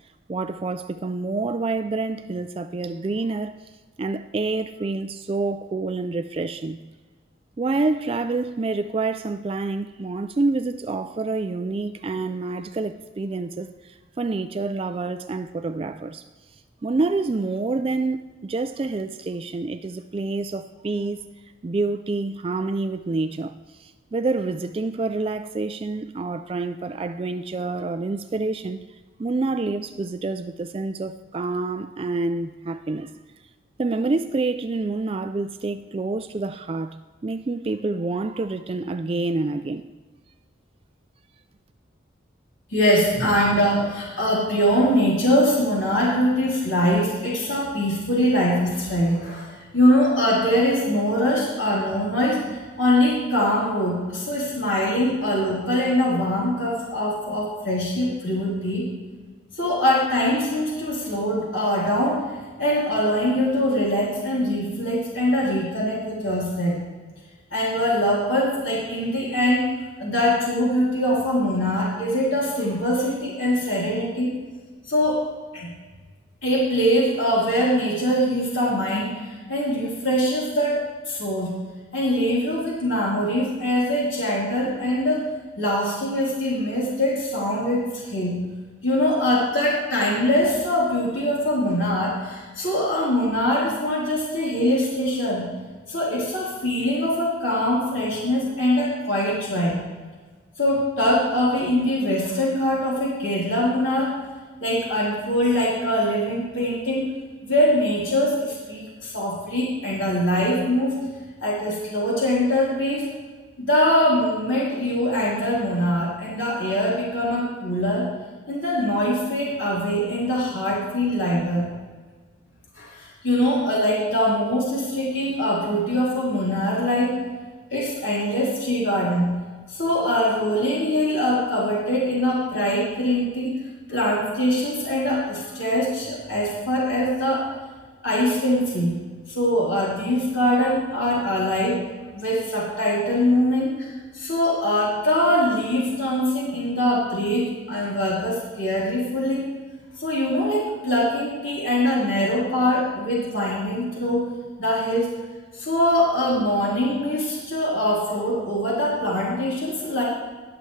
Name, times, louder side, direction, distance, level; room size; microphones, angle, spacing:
voice 1, 0.3-3.6 4.0-6.8 7.6-16.2 16.8-21.2 21.6-23.5 23.8-28.8 29.2-33.1 33.8-37.0 37.2-39.8, right 3 dB, 30° right, 0.3 m, -27 dB
voice 2, 42.7-58.9 59.6-62.2 62.6-66.8 67.5-69.6 70.0-74.3 74.9-75.2 75.5-75.7 76.4-81.5 81.9-85.2 85.6-88.4 88.8-95.5 95.9-99.8 100.6-104.1 104.6-107.1 107.4-111.0 111.4-113.1 113.6-118.1 118.5-121.7 122.8-127.2 127.7-129.3 129.7-133.6 133.9-137.4 138.0-138.9 139.3-141.8 142.1-149.4 150.0-154.3 154.6-155.1 155.5-160.0, equal, 80° left, 3.9 m, -23 dB
20.0 x 6.8 x 3.3 m
head